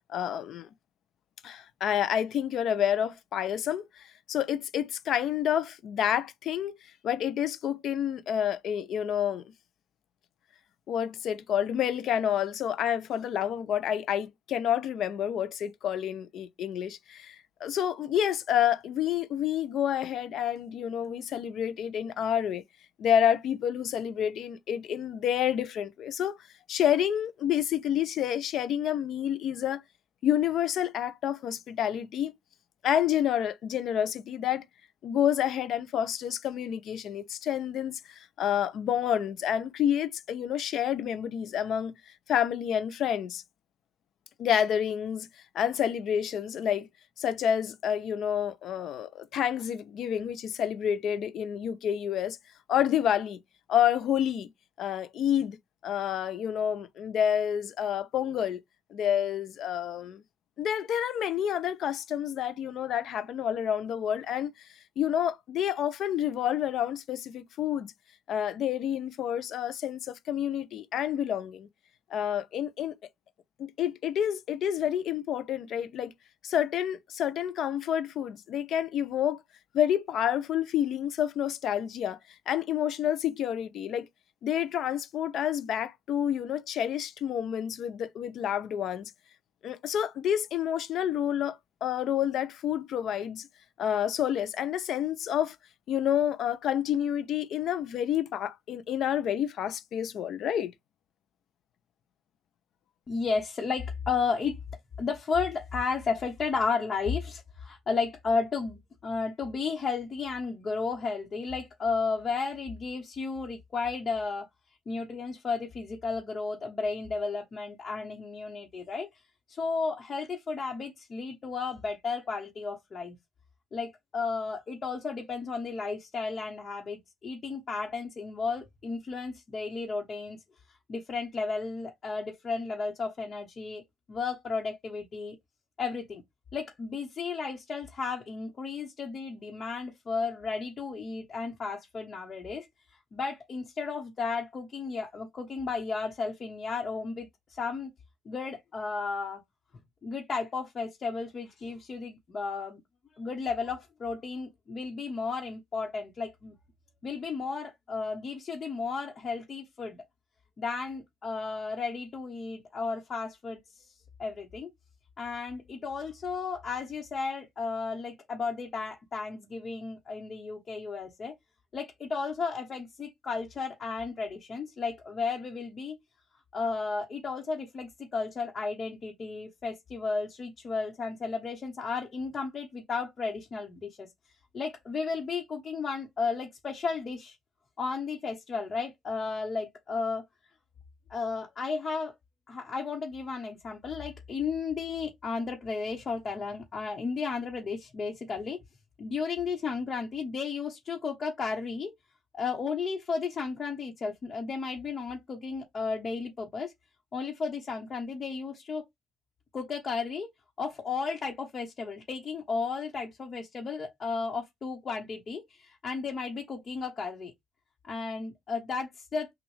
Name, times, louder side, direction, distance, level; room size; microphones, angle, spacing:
voice 1, 0.1-0.7 1.4-6.8 7.0-9.5 10.9-17.4 17.6-22.6 23.0-26.4 26.7-29.8 30.2-32.3 32.8-34.6 35.0-42.0 42.3-43.4 44.4-45.3 45.5-46.9 47.2-52.4 52.7-53.4 53.7-54.5 54.8-55.6 55.8-58.6 58.9-60.2 60.6-64.7 65.0-67.9 68.3-71.7 72.1-72.9 73.6-76.1 76.4-79.4 79.7-82.2 82.5-84.1 84.4-89.1 89.6-93.5 93.8-95.6 95.9-100.7, left 10 dB, 75° left, 0.6 m, -29 dB
voice 2, 103.1-104.6 105.0-114.5 114.9-119.1 119.5-123.2 123.7-130.4 130.9-133.8 134.1-135.4 135.8-136.2 136.5-142.7 143.1-147.9 148.2-149.4 150.0-152.8 153.2-156.5 157.0-160.0 160.6-163.9 164.2-164.7 165.2-171.3 171.7-176.0 176.5-184.1 184.5-187.4 187.8-190.2 191.1-192.1 192.5-198.6 199.0-201.9 202.3-206.7 207.1-208.8 209.5-210.3 210.6-217.3 217.8-219.3, left 4 dB, 45° left, 1.2 m, -33 dB
6.2 x 2.5 x 3.3 m
cardioid pair, 90°, 0 cm